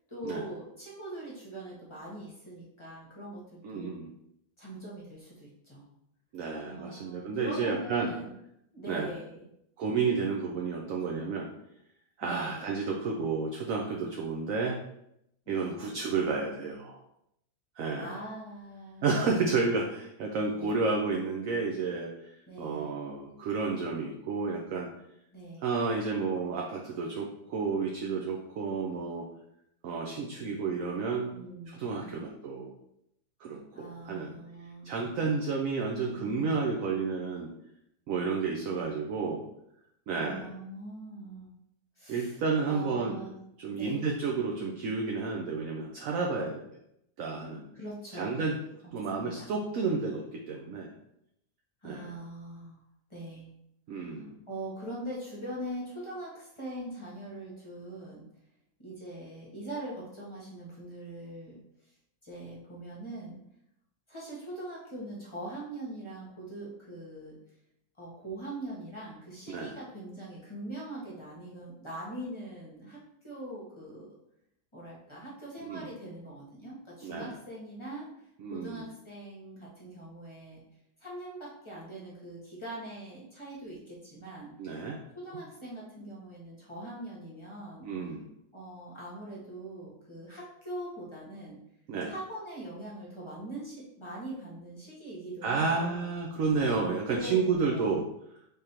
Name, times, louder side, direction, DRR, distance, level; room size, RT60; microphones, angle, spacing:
voice 1, 0.1-4.0 4.6-5.8 6.6-8.3 8.7-9.4 12.2-12.7 15.4-15.8 18.0-19.3 20.6-20.8 22.5-22.9 25.3-25.6 30.3-30.6 31.3-32.2 33.7-34.9 38.6-38.9 40.1-41.5 42.0-42.4 42.7-43.4 43.7-44.1 47.7-48.3 48.8-49.5 51.8-52.8 53.1-53.5 53.9-58.2 58.8-61.6 62.2-63.4 64.1-67.4 68.0-74.1 74.7-78.1 78.5-80.6 81.0-84.5 85.1-87.9 88.5-91.6 92.0-96.1 97.1-98.0, right 1 dB, 20° left, -6 dB, 1.0 m, -42 dB
voice 2, 3.6-4.1 6.3-8.1 8.9-9.1 9.8-11.5 12.2-14.8 15.5-17.0 17.8-18.2 19.0-22.3 22.6-24.9 25.6-29.3 29.8-31.3 31.7-32.7 33.4-34.3 34.8-37.5 38.1-39.4 40.1-40.5 42.1-43.2 43.6-46.7 47.2-47.7 48.1-48.5 48.9-50.9 51.8-52.1 53.9-54.3 69.5-69.7 75.6-75.9 77.0-77.3 78.4-78.9 84.6-85.0 87.8-88.2 91.9-92.1 95.4-98.0, right 4 dB, 65° right, 0 dB, 0.8 m, -31 dB
3.6 x 3.4 x 4.3 m, 0.78 s
omnidirectional pair, 1.9 m